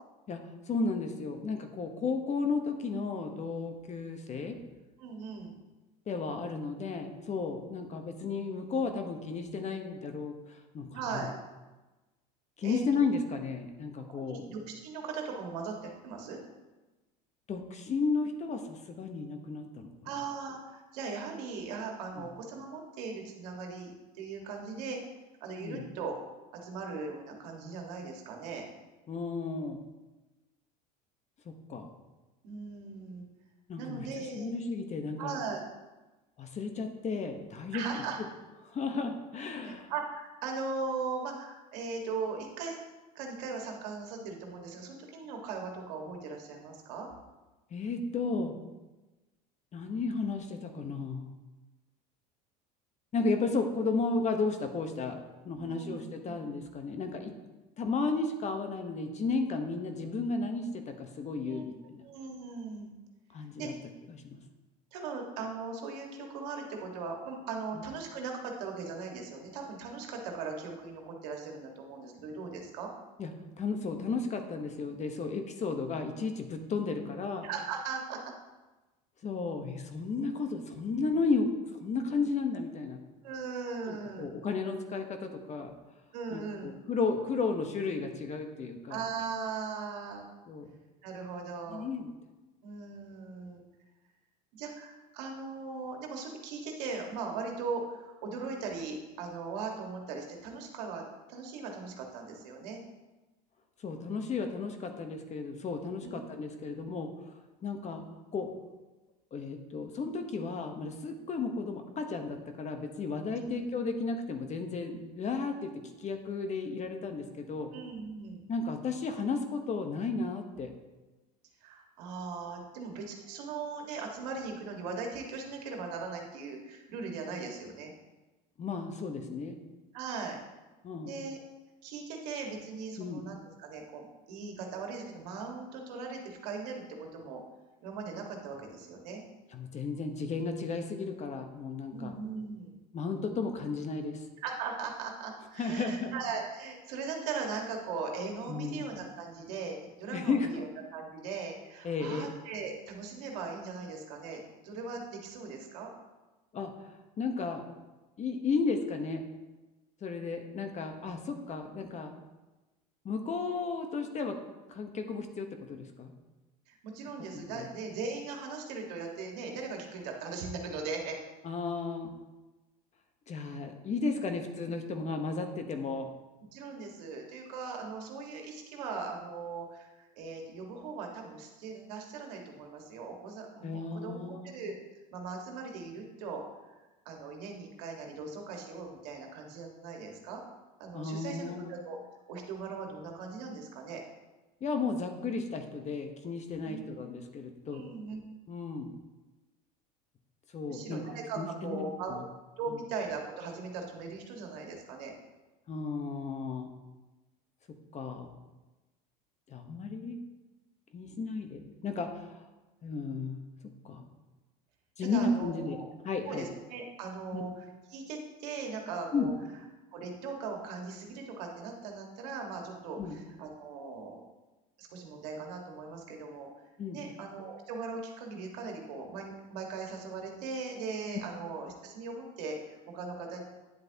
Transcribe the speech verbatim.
いや、そうなんですよ。なんかこう、高校の時の同級生うんうん。ではあるので、そう、なんか別に向こうは多分気にしてないんだろうのかな。はい。気にしえっと、てないんですかね。なんかこう、独身の方とかも混ざってます？独身の人はさすがにいなくなったのかな。ああ、じゃあ、やはり、ああの、お子うん。様持っているつながりっていう感じで、あの、ゆるっうん。と集まるような感じじゃないですかね。うーん。そっか。うーん。なんかなのでめっちゃ喋りすぎて、なんかはい。忘れちゃって、大丈夫かな。あ、あの、ま、えっと、いっかいかにかいは参加なさってると思うんですが、その時の会話とか覚えてらっしゃいますか？えっと、何話してたかな。なんかやっぱりそう、子供がどうしたこうしたの話をしてたんですかね。なんかいたまにしか会わないので、いちねんかんみんな自分が何してたかすごい言うみたいなうーん。感じで、だった気がします。多分、あの、そういう記憶があるってことは、うん、あの、うん。楽しくなかったわけじゃないですよね。多分楽しかったから記憶に残ってらっしゃるんだと思うんですけど、どうですか？いや、たのそう、楽しかったんですよ。で、そう、エピソードがいちいちぶっ飛んでるから、そう、え、そんなこと、そんなのにそんな感じなんだみたいな。うなんかこう、おーん。金の使い方とか、うんうん。なんかこう、苦労苦労の種類が違うっていうか、ああ、そう、なるほええ、ど。みたいな。うーん。じゃ、あの、でもそれ聞いてて、まあ、割と驚いたり、あの、わあと思ったりして、楽しかは楽しいは楽しかったんですよね？そう、楽しいは楽しかったんですけれどそう、楽しかったんですけれども、なんかこう、えっと、そん時は、まだすっごいもう子供赤ちゃんだったから、別に話題提供できなくても全然、「うわ」って言って聞き役でいられたんですけど、うんうん。なんか私話すことないなって。ああ、でも別にそのね、集まりに行くのに話題提供しなければならないっていうルールではないですよね。まあ、そうですね。はい。うん。で、聞いてて別にそのなんうん。ですかね、こう、言い方悪いですけど、マウント取られて不快になるってことも今までなかったわけですよね。いや、もう全然次元が違いすぎるから、もうなんうんか、うん。マウントとも感じないです。はい。それだったらなんかこう、映画を見るよううん。な感じで、ドラマを見るような感じで、えええああっえ。て楽しめばいいんじゃないですかね。それはできそうですか？あ、なんか、いいいんですかね。それで、なんか、あ、そっか、なんか、向こうとしては観客も必要ってことですか？もちろんです。だね、全員が話してるとやってね、誰が聞くんだって話になるので。ああ、じゃあ、いいですかね、普通の人が混ざってても。もちろんです。というか、あの、そういう意識は、あの、ええと、呼ぶ方は多分してらっしゃらないと思いますよ。お子さんあも子供持ってあ。るママ集まりでいると、あの、年にいっかいなり同窓会しようみたいな感じじゃないですか？ああの、主催者の方あ。のお人柄はどんな感じなんですかね？いや、もうざっくりした人で、気にしてない人なんですけれど、うんうん。うん。そう、むしろなんか誰かが気にしてないこう、マウンか。トみたいなこと始めたら止める人じゃないですかね？ああ、そっか。じゃ、あんまり気にしないで、なんか、うーん、そっか。地味ただ、あの、な感じで、はいそうはい。ですね、あの、うん。聞いてて、なんかこう、うん。こう劣等感を感じすぎるとかってなったんだったら、まあ、ちょっと、うん。あの、少し問題かなと思いますけども、ね、うん。あの、人柄を聞く限り、かなりこう、まい毎回誘われて、で、あの、親しみを持って他の方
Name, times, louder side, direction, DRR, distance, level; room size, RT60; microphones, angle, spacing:
voice 1, 0.7-4.6 6.1-11.3 12.6-14.5 17.5-20.1 22.2-22.3 25.6-25.9 29.1-29.8 31.4-31.9 33.7-35.4 36.4-38.3 38.6-39.9 47.7-48.5 49.7-51.3 53.1-57.4 57.8-62.0 63.3-63.7 64.1-64.4 67.7-67.8 73.2-73.3 73.6-77.5 79.2-83.0 83.9-85.7 86.3-89.0 90.5-90.7 91.7-92.1 103.8-108.0 108.3-108.5 109.3-117.7 118.5-120.7 128.6-129.6 130.8-131.2 133.0-133.2 139.5-142.1 142.9-144.3 145.6-146.1 148.5-148.8 150.1-150.7 151.8-152.3 156.5-157.6 158.2-159.2 160.0-162.1 163.0-164.4 164.7-166.1 167.2-167.7 171.4-172.1 173.3-176.1 183.6-184.5 190.9-191.7 194.6-197.8 198.5-198.9 200.5-201.0 201.4-202.2 202.7-202.8 205.7-206.7 207.9-208.3 209.5-210.2 210.9-212.3 212.8-214.0 215.0-215.8 216.0-216.5 217.3-217.5 219.1-219.3 223.0-223.2 226.8-227.0, left 4 dB, 35° left, 6 dB, 1.0 m, -34 dB
voice 2, 5.0-5.6 10.9-11.3 12.6-12.8 14.1-16.4 20.0-25.0 25.4-26.2 26.5-28.7 32.4-33.3 33.8-34.5 35.2-35.6 37.7-38.2 39.6-42.8 43.2-47.1 55.6-56.4 59.5-59.6 61.5-61.6 62.0-62.9 63.6-63.7 64.9-72.9 77.4-78.2 83.2-84.3 86.1-86.7 88.9-90.3 91.0-91.9 92.6-93.6 94.5-101.0 101.3-102.8 106.0-106.2 113.3-113.6 117.7-118.4 121.6-127.9 129.9-130.4 131.1-131.4 131.8-137.4 137.8-139.2 141.9-142.7 144.4-155.9 166.7-171.2 176.5-184.8 185.1-186.5 187.1-190.4 190.8-192.0 192.3-194.0 196.6-196.8 197.7-198.2 200.7-202.2 202.6-205.1 215.0-215.9 216.3-219.3 219.9-224.2 224.8-226.5 226.9-233.4, right 4 dB, 75° right, 2 dB, 1.7 m, -39 dB
9.8 x 7.6 x 2.9 m, 1.1 s
supercardioid pair, 95°, 21 cm